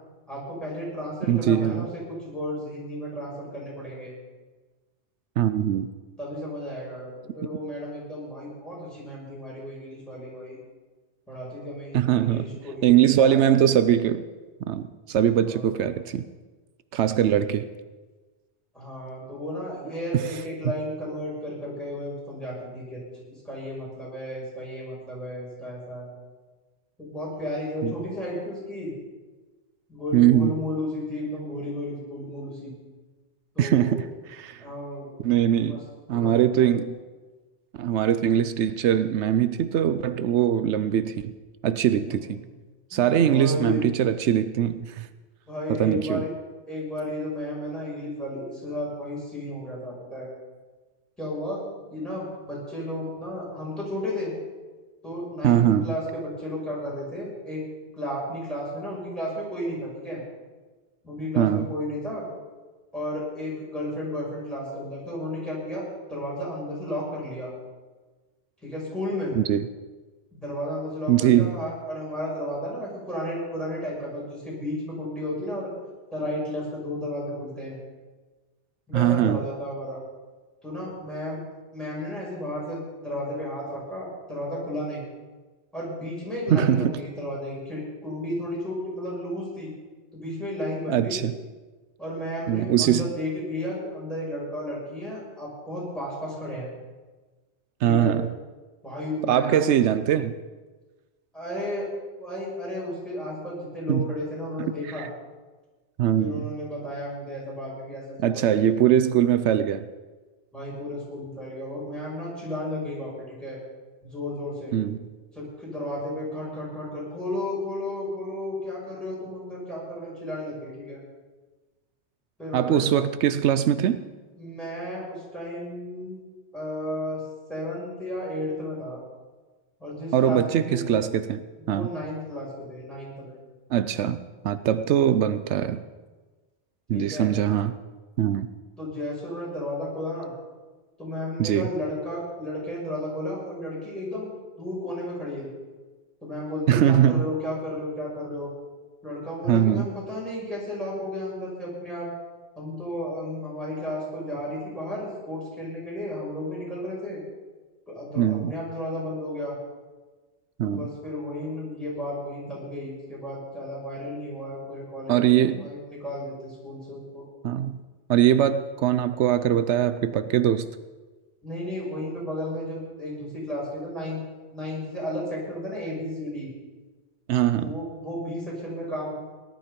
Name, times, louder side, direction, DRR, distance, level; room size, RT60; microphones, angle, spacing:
voice 1, 0.3-4.1 6.2-10.6 11.3-13.5 15.4-15.9 18.7-23.0 23.4-26.1 27.0-28.9 29.9-32.7 33.5-34.0 34.6-35.1 35.6-35.8 36.1-36.9 42.0-42.5 42.9-43.9 45.5-46.3 46.7-50.3 51.2-51.6 51.9-54.3 55.0-57.6 57.9-60.2 61.0-62.3 62.9-67.5 68.6-69.3 70.3-75.7 76.1-77.8 78.9-80.0 80.6-81.4 81.7-85.0 85.7-89.7 90.1-91.2 92.0-96.7 97.8-98.2 98.8-99.7 101.3-101.9 102.2-105.1 106.2-108.7 110.5-113.6 114.0-114.7 115.3-121.0 122.4-122.9 124.3-126.2 126.5-127.2 127.5-129.0 129.8-131.0 131.6-133.4 136.9-137.4 138.8-140.3 141.0-144.3 144.6-145.5 146.2-148.5 149.0-152.1 152.6-157.2 157.9-159.6 160.6-165.2 165.6-167.2 171.4-174.2 174.5-176.5 177.6-179.1, left 1 dB, ahead, -6 dB, 6.6 m, -33 dB
voice 2, 1.3-1.9 5.4-5.9 11.9-12.5 12.8-14.3 14.7-16.2 16.9-17.6 20.1-20.3 27.8-27.9 30.1-30.6 33.6-34.0 34.3-34.6 35.2-35.8 36.1-36.9 37.8-41.3 41.6-42.4 42.9-45.1 45.7-46.2 55.4-55.9 61.4-61.7 69.4-69.7 71.1-71.6 78.9-79.4 86.5-86.9 90.9-91.3 92.5-93.1 97.8-98.3 99.3-100.3 103.9-104.1 105.0-105.1 106.0-106.5 108.2-109.9 114.7-115.0 122.5-124.0 130.1-131.9 133.7-134.2 134.4-135.8 136.9-137.8 138.2-138.5 141.4-141.7 146.7-147.3 149.5-149.9 158.2-158.5 160.6-160.9 165.1-165.7 167.4-167.8 168.1-170.7 177.3-177.7, right 10 dB, 85° right, 12 dB, 0.9 m, -22 dB
18.0 x 12.0 x 5.2 m, 1.3 s
omnidirectional pair, 1.1 m